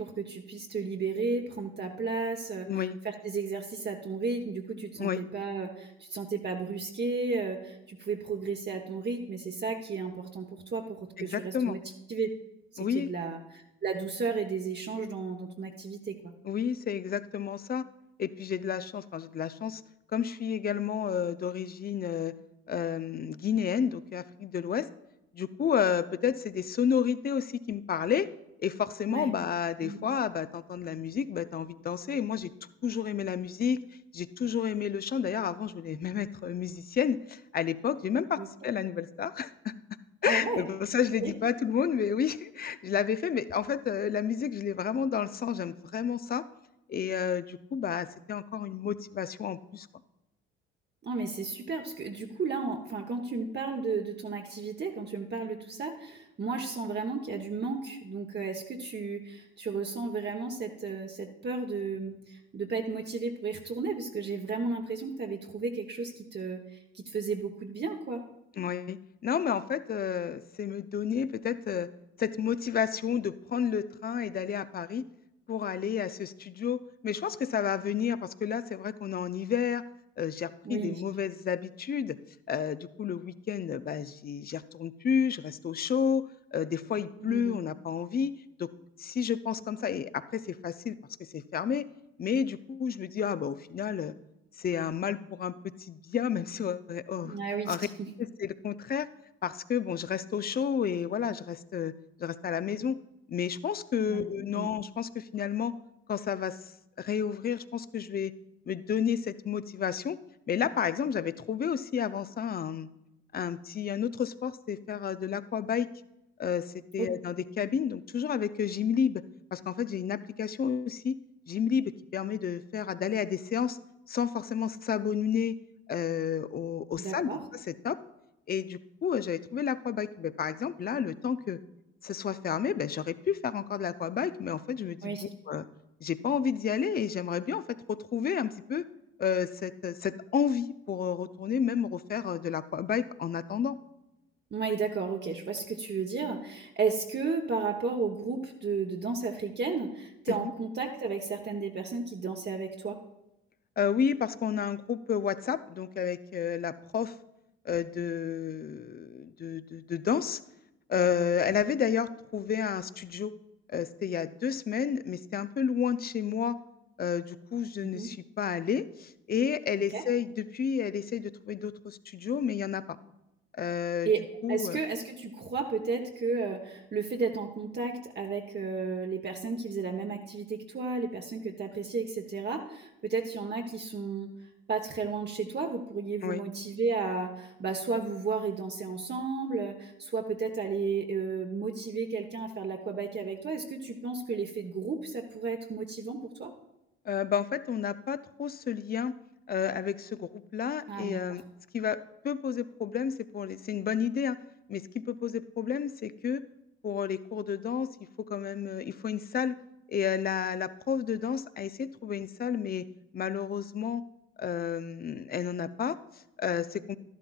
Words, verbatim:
pour que tu puisses te libérer, prendre ta place, heu, Oui. faire tes exercices à ton rythme. Du coup, tu te sentais Oui. pas, heu, tu te sentais pas brusquée, heu, tu pouvais progresser à ton rythme et c'est ça qui est important pour toi, pour que tu restes Exactement. motivée. C'est qu'il y ait de Oui. la de la douceur et des échanges dans dans ton activité, quoi. Oui, c'est exactement ça et puis j'ai de la chance, enfin j'ai de la chance, comme je suis également, heu, d'origine, heu, hem, guinéenne, donc Afrique de l'Ouest, du coup, heu, peut-être c'est des sonorités aussi qui me parlaient et forcément, Ouais. bah, des Mmh. fois, bah, tu entends de la musique, bah, tu as envie de danser et moi j'ai toujours aimé la musique, j'ai toujours aimé le chant. D'ailleurs avant je voulais même être musicienne à l'époque, j'ai même participé à OK. la Nouvelle Star. Ah Mais bon, ouais! ça je le dis pas à OK. tout le monde, mais oui, je l'avais fait, mais en fait, heu, la musique, je l'ai vraiment dans le sang, j'aime vraiment ça et heu, du coup, bah, c'était encore une motivation en plus, quoi. Non, mais c'est super parce que du coup, là, en enfin, quand tu me parles de de ton activité, quand tu me parles de tout ça, moi, je sens vraiment qu'il y a du manque. Donc, heu, est-ce que tu tu ressens vraiment cette, heu, cette peur de de pas être motivée pour y retourner? Parce que j'ai vraiment l'impression que tu avais trouvé quelque chose qui te qui te faisait beaucoup de bien, quoi. Oui. Non, mais en fait, heu, c'est me donner peut-être, heu, cette motivation de prendre le train et d'aller à Paris pour aller à ce studio. Mais je pense que ça va venir parce que là, c'est vrai qu'on est en hiver, heu, j'ai repris des Oui. mauvaises habitudes. Heu, du coup, le week-end, bah, j'y j'y retourne plus, je reste au chaud. Heu, des fois, il pleut, on Mmh. n'a pas envie. Donc si je pense comme ça et après c'est facile parce que c'est fermé, mais du coup, je me dis: «Ah bah, au final, heu, c'est un mal pour un petit bien», même si en ré oh Ah oui. en réalité, c'est le contraire parce que bon, je reste au chaud et voilà, je reste, heu, je reste à la maison. Mais je pense que Ouais. non, Mmh. je pense que finalement, quand ça va s réouvrir, je pense que je vais me donner cette motivation. Mais là, par exemple, j'avais trouvé aussi avant ça un, mmh, un petit un autre sport, c'est faire, heu, de l'aquabike. Heu, c'était, heu, dans des cabines, donc toujours avec, heu, Gymlib. Parce qu'en fait, j'ai une application aussi, Gymlib, qui permet de faire d'aller à des séances sans forcément s'abonner, heu, aux aux salles, donc ça, D'accord. c'est top et du coup, heu, j'avais trouvé l'aquabike. Beh, par exemple, là, le temps que ce soit fermé, bah, j'aurais pu faire encore de l'aquabike, mais en fait, je me dis: «Bon, Oui. heu, j'ai pas envie d'y aller» et j'aimerais bien, en fait, retrouver un petit peu, heu, cette, cette envie pour, heu, retourner même refaire, heu, de l'aquabike en attendant. Ouais, d'accord, OK, je vois ce que tu veux dire. Est-ce que par rapport au groupe de de danse africaine, tu es Mmh en mh. contact avec certaines des personnes qui dansaient avec toi? Heu, oui, parce qu'on a un groupe, heu, WhatsApp, donc avec, heu, la prof, heu, de de de de danse. Heu, elle avait d'ailleurs trouvé un studio, heu, c'était il y a deux semaines, mais c'était un peu loin de chez moi, heu, du coup, je ne Mmh suis mh. pas allée et elle OK. essaye depuis, elle essaye de trouver d'autres studios, mais il y en a pas. Heu, du Et coup, est-ce que heu est-ce que tu crois peut-être que, heu, le fait d'être en contact avec, heu, les personnes qui faisaient la même activité que toi, les personnes que tu appréciais et cetera, peut-être il y en a qui sont pas très loin de chez toi, vous pourriez vous Oui. motiver à, bah, soit vous voir et danser ensemble, heu, soit peut-être aller, heu, motiver quelqu'un à faire de l'aquabike avec toi? Est-ce que tu penses que l'effet de groupe, ça pourrait être motivant pour toi? Heu, bah, en fait, on n'a pas trop ce lien, heu, avec ce groupe-là Ah et hem, d'accord. ce qui va peut poser problème, c'est pour les c'est une bonne idée, hein, mais ce qui peut poser problème, c'est que pour, heu, les cours de danse, il faut quand même, heu, il faut une salle et heu, la la prof de danse a essayé de trouver une salle, mais malheureusement, hem, elle n'en a pas. Heu, c'est com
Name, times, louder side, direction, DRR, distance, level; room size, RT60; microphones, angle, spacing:
voice 1, 0.0-2.7 3.0-11.8 12.1-12.3 12.7-16.3 29.1-29.3 29.8-30.0 38.4-38.5 40.3-40.7 41.2-41.3 51.0-66.6 66.9-68.2 80.6-81.0 87.2-87.6 97.2-97.9 104.1-104.3 104.5-104.7 117.0-117.1 127.0-127.4 135.0-135.2 144.5-153.0 167.9-168.1 169.9-170.0 174.0-174.2 174.5-184.3 184.7-196.5 200.9-201.2, right 4 dB, 35° right, 2 dB, 1.0 m, -33 dB
voice 2, 2.7-3.0 5.0-5.2 11.2-11.8 12.8-13.1 16.4-17.9 18.2-19.8 20.1-22.4 22.7-24.9 25.3-28.3 28.6-32.5 32.8-33.8 34.1-39.7 40.2-46.4 46.9-49.9 68.6-71.9 72.2-75.1 75.5-79.8 80.2-82.2 82.5-88.3 88.6-88.7 89.0-91.9 92.2-94.1 94.6-97.4 97.7-97.9 98.2-99.1 99.4-101.9 102.2-103.0 103.3-105.7 106.1-106.7 107.0-108.3 108.7-110.2 110.5-112.9 113.3-115.9 116.4-119.2 119.5-121.2 121.5-123.8 124.1-125.6 125.9-128.0 128.5-131.6 132.0-135.7 136.0-138.9 139.2-143.8 150.3-150.5 153.8-157.1 157.6-160.4 160.9-163.3 163.7-166.6 167.0-173.0 173.6-174.1 174.4-174.8 186.2-186.4 197.1-199.1 199.5-201.4 201.7-204.4 204.7-206.4 206.8-207.9 208.2-209.6 209.9-212.9 213.1-214.0 214.4-216.0 216.4-217.0, left 8 dB, 30° left, 15 dB, 0.5 m, -31 dB
12.0 x 11.5 x 2.4 m, 0.90 s
hypercardioid pair, 55°, 31 cm